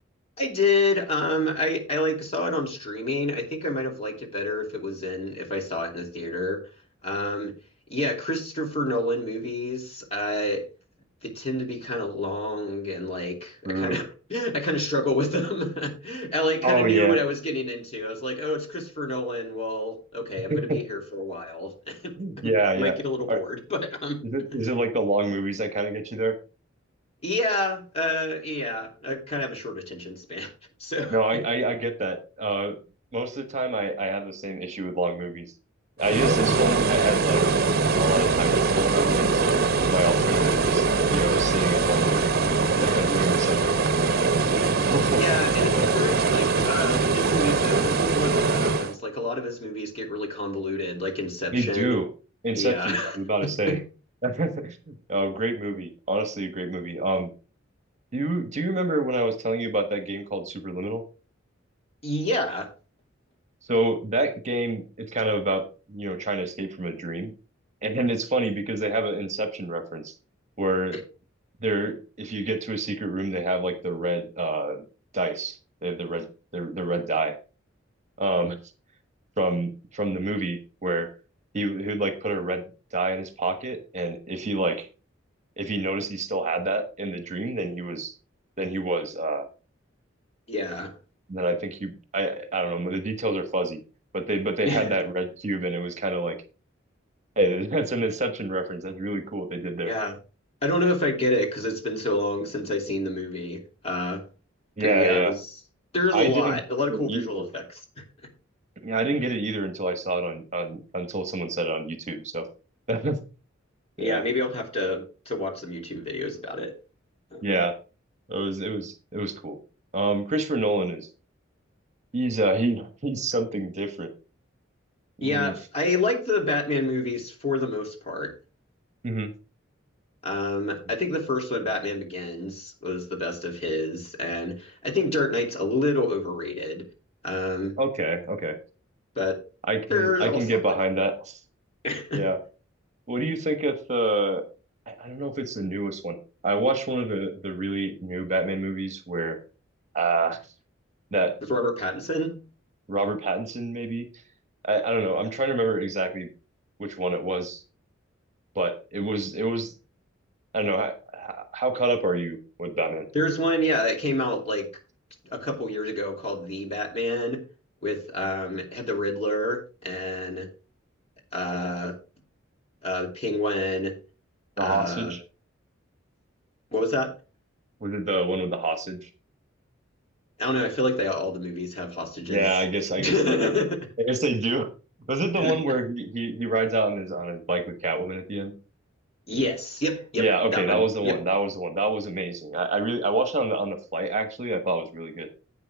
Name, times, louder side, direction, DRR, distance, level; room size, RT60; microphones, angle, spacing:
voice 1, 0.4-6.6 7.0-7.5 7.9-10.6 11.2-22.1 22.8-24.2 24.5-24.6 27.2-30.5 30.8-31.2 45.1-52.0 52.5-53.8 62.0-62.7 70.9-71.0 90.5-90.9 94.6-94.9 99.8-100.1 100.6-104.2 104.8-105.4 105.9-107.8 114.0-116.7 117.3-117.4 125.2-128.3 130.2-136.8 137.2-137.7 139.2-139.4 139.9-140.5 141.8-142.2 151.5-152.4 163.1-164.7 165.2-167.4 167.8-170.5 171.3-171.9 172.8-173.9 174.6-175.1 176.7-177.1 180.4-182.5 183.0-183.9 185.4-185.6 189.3-191.2, left 1 dB, 30° left, 2 dB, 2.6 m, -28 dB
voice 2, 13.6-14.0 16.6-17.2 20.5-20.8 22.2-22.9 23.3-23.4 24.2-26.4 31.1-32.8 33.1-35.5 36.0-37.4 37.9-39.6 39.9-42.4 42.8-45.2 45.7-45.9 51.5-52.1 52.4-53.8 54.2-57.3 58.1-61.0 63.7-67.3 67.8-70.1 70.6-71.0 71.6-74.8 75.1-77.4 78.2-78.6 79.4-81.1 81.5-82.6 82.9-84.9 85.6-88.1 88.6-89.5 91.3-93.8 94.1-96.4 97.4-99.9 104.8-105.3 106.1-106.6 106.9-107.4 108.8-112.5 112.9-113.2 114.0-114.2 117.4-117.8 118.3-119.6 119.9-121.1 122.1-124.1 125.2-125.5 129.0-129.3 137.8-138.6 139.7-141.4 142.1-142.4 143.1-144.4 144.9-146.2 146.4-149.4 149.9-150.4 151.1-151.4 152.9-154.1 154.6-156.3 156.8-157.6 158.5-159.7 160.5-163.1 174.6-175.2 177.8-179.1 182.3-183.4 184.0-184.7 185.1-188.5 190.2-195.3, right 2 dB, 35° right, 8 dB, 1.3 m, -27 dB
sound 1, 36.0-48.9, right 4 dB, 50° right, 0.8 m, -22 dB
11.0 x 8.8 x 3.5 m, 0.32 s
head